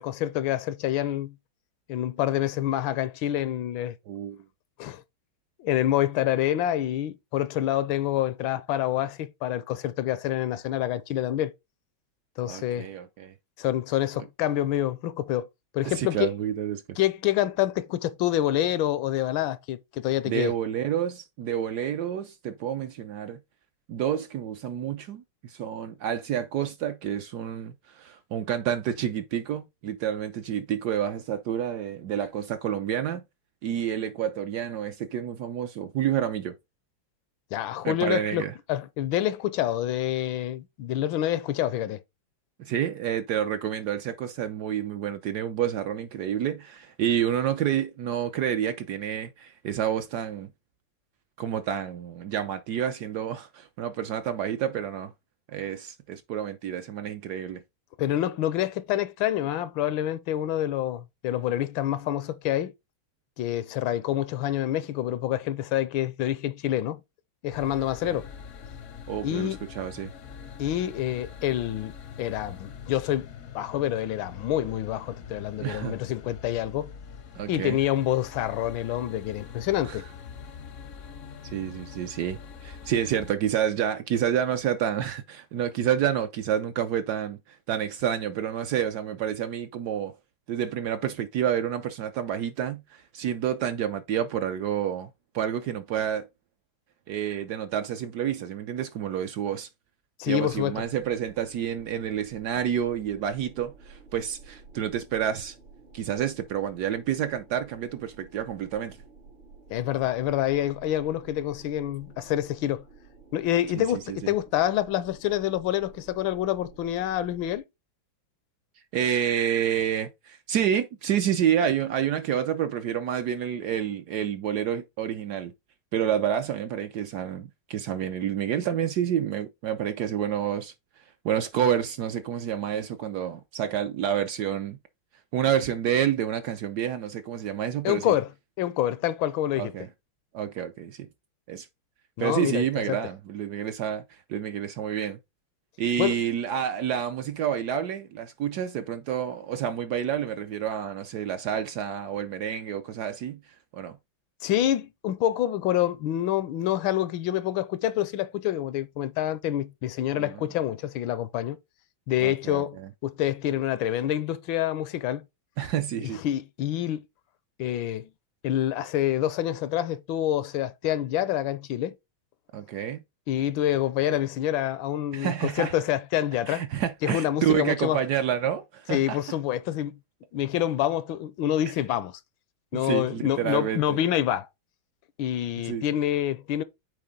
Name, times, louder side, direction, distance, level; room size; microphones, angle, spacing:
voice 1, 0.0-1.3 1.9-4.0 4.8-5.0 5.6-11.5 12.4-12.9 13.6-15.5 15.7-16.3 17.0-20.5 37.5-42.0 58.0-62.7 63.4-67.0 67.4-68.3 69.2-69.6 70.6-73.3 73.5-76.9 77.5-80.0 100.2-100.8 109.7-112.8 113.3-117.6 137.8-138.3 138.6-139.7 142.2-143.0 146.0-146.2 154.4-161.6 162.1-162.8 163.0-165.2 166.2-167.0 167.6-168.1 168.4-171.9 173.3-176.6 177.0-178.0 178.9-180.0 180.3-182.1 182.7-184.5 185.2-186.6, left 12 dB, 80° left, 1.4 m, -27 dB
voice 2, 4.1-4.4 12.5-13.3 15.9-17.0 20.3-23.4 23.9-33.2 33.6-36.6 37.8-38.5 42.6-50.5 51.4-55.1 55.5-57.6 68.0-68.2 69.1-70.1 75.6-76.0 77.3-77.8 79.8-80.0 81.4-90.2 90.5-95.1 95.3-96.3 97.1-99.7 100.3-105.5 105.9-109.0 113.7-114.3 118.9-125.5 125.9-130.7 131.2-134.8 135.3-138.1 139.6-139.9 140.3-141.1 141.5-141.7 142.2-145.2 145.8-153.4 153.7-154.0 160.1-160.4 162.2-162.9 165.6-166.2 172.5-173.0 175.1-175.7 176.5-179.2 182.7-184.0 185.6-185.8, right 9 dB, 70° right, 1.0 m, -29 dB
sound 1, 67.5-83.3, left 7 dB, 65° left, 0.8 m, -44 dB
sound 2, 100.4-117.6, right 4 dB, 90° right, 3.9 m, -52 dB
8.5 x 3.6 x 3.8 m
omnidirectional pair, 2.2 m